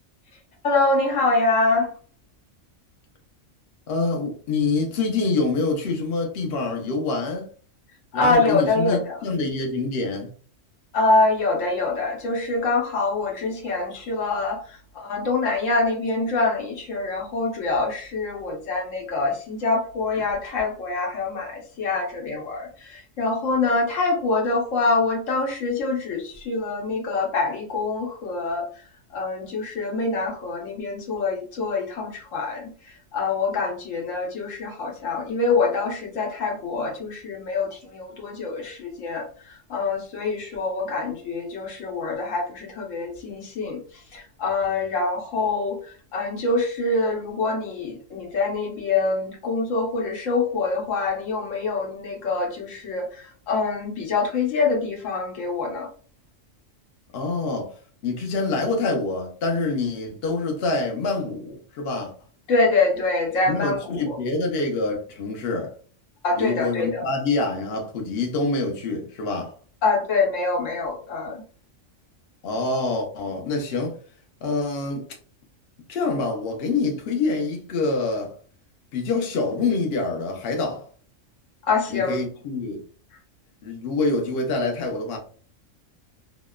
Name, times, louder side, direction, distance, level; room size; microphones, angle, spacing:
voice 1, 0.6-1.9 8.1-9.2 10.9-55.9 62.5-64.2 66.2-67.0 69.8-71.4 81.6-82.2, left 3 dB, 75° left, 1.1 m, -25 dB
voice 2, 3.9-7.4 8.1-10.3 57.1-57.7 58.0-62.1 63.5-65.7 66.4-69.5 72.4-74.0 74.4-75.1 75.9-78.3 78.9-80.8 81.9-82.8 83.6-85.2, left 3 dB, 60° left, 0.8 m, -26 dB
2.8 x 2.1 x 2.2 m
omnidirectional pair, 1.3 m